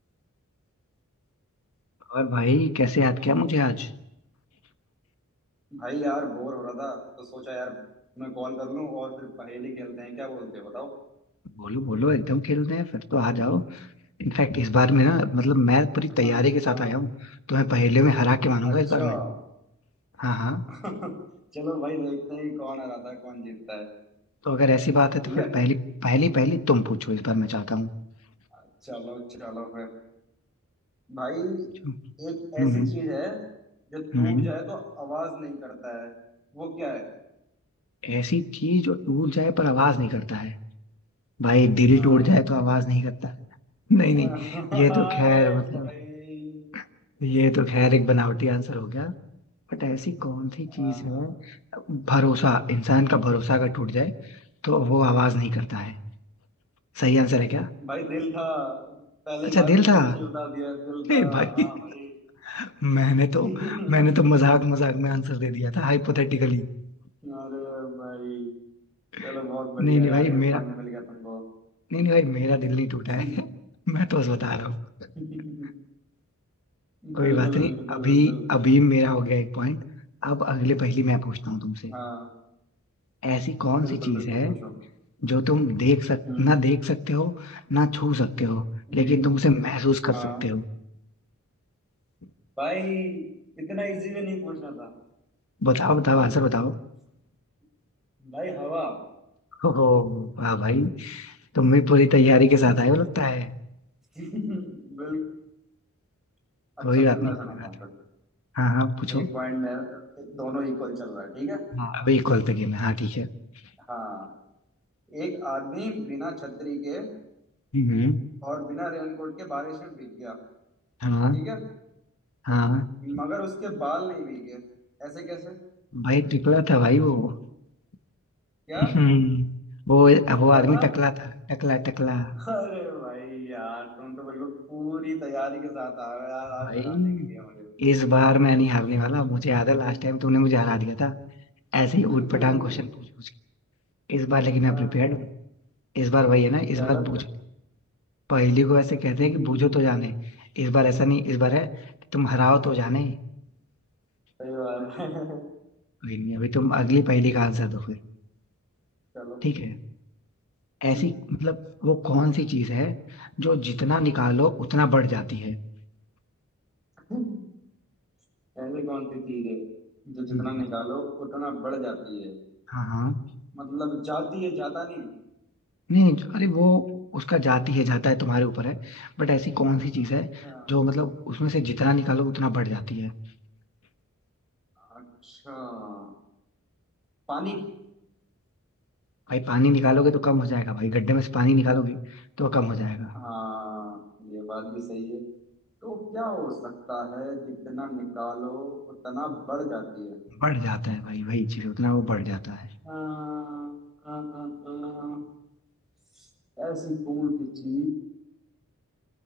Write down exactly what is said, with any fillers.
और भाई कैसे याद किया मुझे आज? भाई यार बोर हो रहा था तो सोचा यार मैं कॉल कर लूं और फिर पहेली खेलते हैं। क्या बोलते हो बताओ। बोलो बोलो, एकदम खेलते हैं फिर तो आ जाओ। इनफैक्ट इस बार में ना, मतलब मैं पूरी तैयारी के साथ आया हूँ। तो मैं पहेले में हरा के मानूंगा इस बार अच्छा। में। हाँ हाँ। चलो भाई देखते हैं कि कौन हराता है कौन जीतता है। तो अगर ऐसी बात है तो ठीक फिर है। पहली पहली पहली तुम पूछो, इस बार मैं चाहता हूँ। चलो चलो फिर भाई, एक ऐसी हम्म चीज है जो टूट हम्म जाए तो आवाज नहीं करता है, वो क्या है? ऐसी चीज जो टूट जाए पर आवाज नहीं करता है? भाई दिल टूट हाँ। जाए तो आवाज नहीं करता। नहीं नहीं, ये तो खैर मतलब, भाई। ये तो खैर एक बनावटी आंसर हो गया। बट ऐसी कौन सी हाँ चीज है? हाँ। भरोसा, इंसान का भरोसा अगर टूट जाए तो वो आवाज नहीं करता है। सही आंसर है क्या? भाई दिल था। पहली अच्छा, बार दिल में था। सही सही बता दिया, दिल ए था। भाई, हाँ भाई। मैंने तो मैंने तो मजाक मजाक में आंसर दे दिया था, हाइपोथेटिकली। अरे भाई, चलो बहुत नहीं बढ़िया नहीं भाई, यार, एक मेरा, पॉइंट मिल गया तुमको। नहीं नहीं भाई, मेरा दिल नहीं टूटा है। मैं तो बस बता रहा हूँ। कोई बात बिल्कुल नहीं। बिल्कुल अभी बिल्कुल। अभी मेरा हो गया एक पॉइंट। अब अगले पहली मैं पूछता हूँ तुमसे। हाँ ऐसी कौन सी बिल्कुल चीज बिल्कुल है पूछो। जो तुम देख सक ना हम्म। देख सकते हो, ना छू सकते हो, लेकिन तुम उसे महसूस कर सकते हाँ हो? भाई, इतना इजी में नहीं पूछना था। बताओ बताओ, आंसर बताओ। भाई हवा। हो, वाह भाई, तुम भी पूरी तैयारी के साथ आए हो लगता है। बिल्कुल। अच्छा कोई बात फिर मैं नहीं, कोई सुनाता बात हूँ फिर। नहीं। हाँ हाँ, पूछो। एक पॉइंट में दोनों इक्वल चल रहा है, ठीक है। हाँ अभी इक्वल पे गेम है, हाँ ठीक है। हाँ। एक आदमी बिना छतरी के हम्म और बिना रेनकोट के बारिश में भीग गया। हाँ ठीक है। हाँ। मगर उसके बाल नहीं भीगे, ऐसे कैसे? भाई टकला था भाई वो। क्या? हम्म वो वो क्या आदमी था? टकला था, टकला टकला। अरे भाई यार, तुम तो बिल्कुल पूरी तैयारी के साथ आए हो यार, आज हराने के लिए भाई मुझे। इस बार मैं नहीं हारने वाला, मुझे याद है लास्ट टाइम तूने मुझे हरा दिया था। ऐसे ही ऊट पटांग क्वेश्चन पूछ पूछ के। इस बार लेकिन मैं हाँ, प्रिपेयर्ड हूँ। इस बार वही है ना, इस बार चलो पूछ। फिर। पहली को ऐसे कहते हैं कि बूझो तो जाने। इस बार ऐसा नहीं, इस बार है कि तुम हराओ तो जाने। सही बात है। कोई नहीं, अभी तुम अगली पहली का आंसर दो फिर। चलो। ठीक है। ऐसी मतलब वो कौन सी चीज है जो जितना निकालो उतना बढ़ जाती है? ऐसी कौन सी चीज है जो जितना हम्म, निकालो उतना बढ़ जाती है? हाँ हाँ। मतलब जाती है, जाता नहीं। नहीं नहीं, अरे वो उसका जाती है जाता है तुम्हारे ऊपर है। बट ऐसी कौन सी चीज है अच्छा। जो मतलब उसमें से जितना निकालो उतना बढ़ जाती है? अच्छा। पानी। भाई पानी निकालोगे तो कम हो जाएगा, भाई गड्ढे में से पानी निकालोगे तो कम हो जाएगा। हाँ ये बात भी सही है। तो क्या हो सकता है जितना निकालो उतना बढ़ जाती है? बढ़ जाता है भाई, वही चीज, उतना वो बढ़ जाता है। आ, आ, आ, आ, ऐसी कौन सी चीज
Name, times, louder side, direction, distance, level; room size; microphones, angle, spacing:
voice 1, 2.1-3.9 11.6-13.6 14.2-17.1 17.5-19.2 20.2-20.7 24.4-27.9 31.8-31.9 32.6-32.9 34.1-34.5 38.0-40.5 41.4-43.3 43.9-45.9 46.7-46.8 47.2-49.1 49.7-54.1 54.6-55.9 57.0-57.7 59.5-60.2 61.1-61.7 62.4-66.7 69.1-69.3 69.8-70.6 71.9-73.4 73.9-74.8 77.1-79.8 80.2-81.9 83.2-84.5 85.2-88.6 88.9-90.6 95.6-96.8 99.6-103.5 106.8-107.7 108.5-109.3 111.7-113.3 117.7-118.3 121.0-121.4 122.4-122.9 125.9-127.3 128.8-129.6 129.9-131.1 131.5-132.3 136.6-137.3 137.8-141.1 141.7-142.9 144.1-145.3 145.9-147.2 148.3-150.1 150.6-151.7 152.1-153.1 156.0-158.0 159.4-159.7 160.8-161.6 161.8-165.6 170.3-170.5 172.7-173.2 175.9-176.8 177.1-183.1 189.3-192.0 192.4-193.1 200.4-202.7, left 2 dB, 70° left, 1.5 m, -22 dB
voice 2, 5.7-7.7 8.2-10.9 16.2-16.3 16.7-16.9 18.6-19.3 20.7-21.1 21.5-23.9 25.2-25.5 28.5-29.9 31.1-31.7 32.2-33.4 33.9-36.1 36.5-37.1 41.9-42.3 44.2-46.7 50.7-51.3 57.8-62.1 63.4-64.2 67.2-68.5 69.2-71.4 73.1-73.4 75.2-75.7 77.0-78.4 81.9-82.3 83.7-84.7 86.2-86.5 88.9-89.3 90.1-90.4 92.6-93.2 93.6-94.9 98.2-99.0 101.6-101.8 102.7-102.9 104.1-105.2 106.8-107.7 109.1-111.6 113.9-114.3 115.1-117.1 118.4-120.4 121.3-121.6 123.0-124.6 125.0-125.6 128.7-128.9 130.5-131.0 132.3-137.6 142.2-142.8 144.6-145.2 146.7-147.0 149.1-149.7 154.4-155.4 159.1-159.4 160.9-161.1 167.1-167.5 168.6-169.7 170.0-172.3 173.5-175.1 180.4-180.7 184.9-186.1 187.3-187.6 193.1-195.2 195.8-200.2 202.8-203.7 204.0-205.2 206.6-207.9, equal, ahead, 7.4 m, -33 dB
29.0 x 15.0 x 9.1 m
head